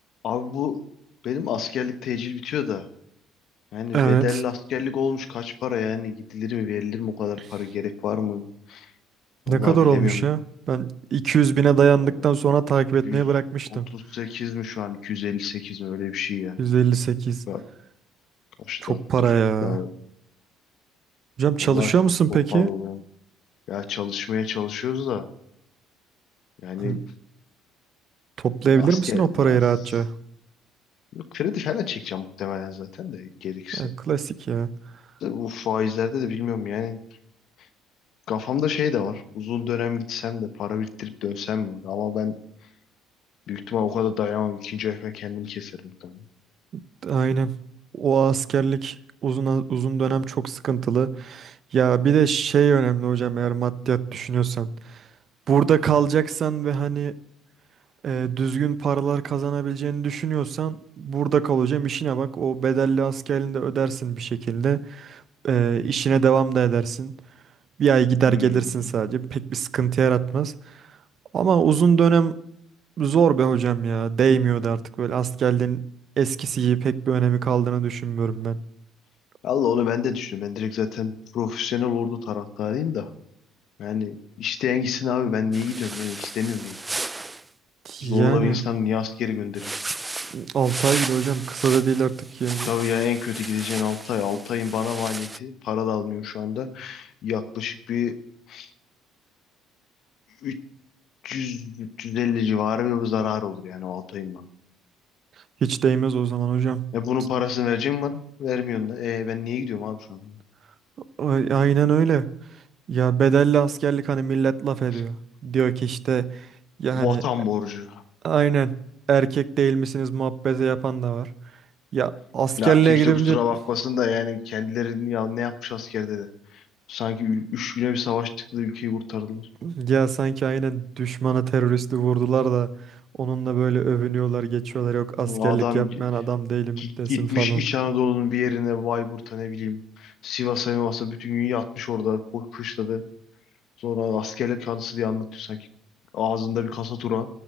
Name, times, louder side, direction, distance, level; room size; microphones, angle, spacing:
voice 1, 0.2-0.8 1.2-2.9 3.7-8.9 9.5-10.3 12.0-12.1 13.0-13.2 13.7-16.6 17.5-17.6 18.6-19.3 19.6-19.9 21.6-21.9 22.3-23.0 23.7-25.3 26.6-27.0 28.8-29.6 31.1-33.9 35.2-37.0 38.3-42.3 43.5-45.7 46.0-46.2 68.3-68.7 79.4-83.1 83.8-86.8 88.0-89.8 92.6-98.2 98.5-98.7 100.4-100.6 101.2-104.4 106.9-110.3 114.9-115.0 116.9-118.0 122.6-126.6 126.9-129.5 135.2-136.0 136.8-143.0 143.8-145.6 146.1-147.3, left 8 dB, 65° left, 1.1 m, -27 dB
voice 2, 3.9-4.4 9.5-10.4 10.7-13.9 16.6-17.4 18.8-19.8 21.4-22.7 26.8-27.0 28.4-30.1 33.8-34.7 47.0-47.5 47.9-49.0 49.2-54.7 55.5-57.1 58.0-67.1 67.8-70.5 71.3-72.4 73.0-75.8 76.2-78.6 87.8-88.6 90.3-92.7 105.6-106.9 111.2-112.3 112.9-115.2 115.4-116.4 116.8-117.2 118.2-118.7 119.1-121.3 121.9-123.4 129.6-132.7 133.2-137.7, right 7 dB, 50° right, 0.8 m, -22 dB
sound 1, 85.5-87.4 89.5-95.4, right 2 dB, 20° right, 0.4 m, -34 dB
11.5 x 7.9 x 8.3 m
hypercardioid pair, 65°, 0 cm